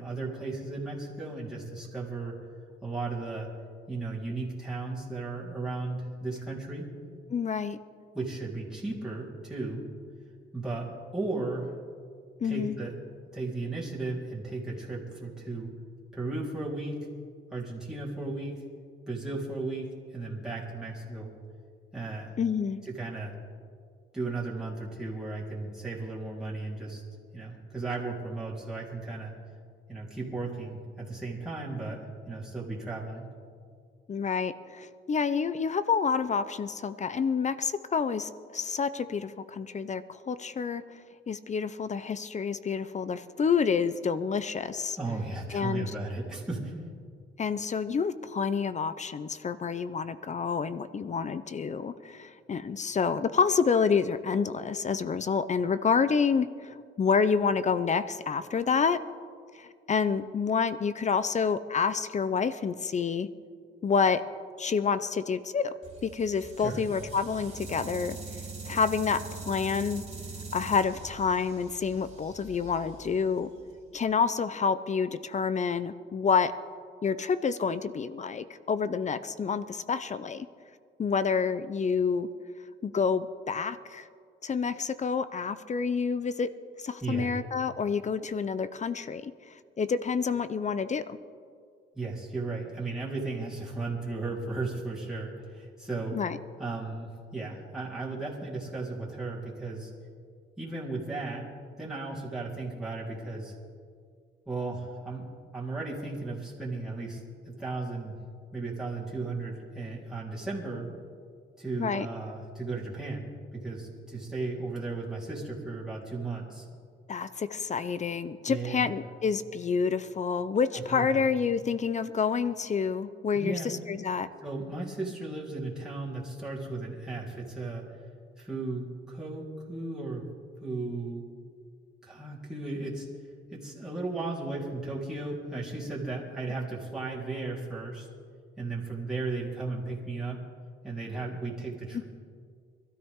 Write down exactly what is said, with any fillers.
other places in Mexico and just discover a lot of the, you know, unique towns that are around this country. Right. Which should be cheaper too, but or take mm-hmm. the take the initiative and take a trip for to Peru for a week, Argentina for a week, Brazil for a week, and then back to Mexico uh, mm-hmm. to kind of do another month or two where I can save a little more money and just, you know, because I work remote, so I can kind of, you know, keep working at the same time, but, you know, still be traveling. Right. Yeah, you you have a lot of options to look at. And Mexico is such a beautiful country. Their culture is beautiful, their history is beautiful, their food is delicious. Oh yeah, tell me And about it. and so you have plenty of options for where you want to go and what you want to do. And so the possibilities are endless as a result. And regarding where you want to go next after that, and one, you could also ask your wife and see what she wants to do too. Because if both of Sure. you are traveling together, having that plan ahead of time and seeing what both of you want to do can also help you determine what your trip is going to be like over the next month, especially. Whether you go back to Mexico after you visit South Yeah. America or you go to another country. It depends on what you want to do. Yes, you're right. I mean, everything has to run through her first for sure. So, Right. um, yeah, I, I would definitely discuss it with her because even with that, then I also got to think about it because, well, I'm I'm already thinking of spending at least a thousand, maybe a thousand two hundred in- on December to Right. uh, to go to Japan because to stay over there with my sister for about two months. That's exciting. Yeah. Japan is beautiful. Which part are you thinking of going to where your Yeah. sister's at? So my sister lives in a town that starts with an F. It's a Fukoku or Fukaku. It's it's a little whiles away from Tokyo. Uh, she said that I'd have to fly there first, and then from there they'd come and pick me up, and they'd have we'd take the tr-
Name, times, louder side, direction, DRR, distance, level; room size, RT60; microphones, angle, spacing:
voice 1, 0.0-2.3 2.8-3.5 3.9-6.9 8.1-9.9 10.5-11.7 12.4-12.9 13.3-15.7 16.1-17.1 17.5-18.6 19.1-21.3 21.9-22.4 22.9-23.3 24.1-27.0 27.3-29.3 29.9-33.3 45.0-46.8 66.6-66.8 87.0-87.3 91.9-96.2 96.6-99.9 100.6-101.5 101.8-103.5 104.5-105.3 105.5-108.1 108.5-110.9 111.6-113.2 113.5-116.7 118.5-118.8 120.7-121.2 123.3-123.7 124.4-127.8 128.4-130.2 130.6-131.3 132.0-133.1 133.5-138.1 138.6-140.4 140.8-142.0, right 3 dB, 5° right, -7 dB, 3.9 m, -35 dB
voice 2, 7.3-7.8 12.4-12.7 22.4-22.8 34.1-41.0 41.3-45.0 45.5-45.9 47.4-59.0 59.6-63.3 63.8-64.2 64.6-65.7 66.0-68.2 68.6-70.0 70.5-73.5 73.9-76.5 77.0-80.5 81.0-82.3 82.8-84.0 84.4-86.5 86.8-91.2 96.1-96.4 111.8-112.1 117.1-124.3 141.9-142.0, left 5 dB, 35° left, 14 dB, 0.6 m, -28 dB
sound 1, 65.8-73.9, right 4 dB, 30° right, 3.4 m, -43 dB
24.5 x 13.0 x 3.7 m, 2.1 s
cardioid pair, 90°, 20 cm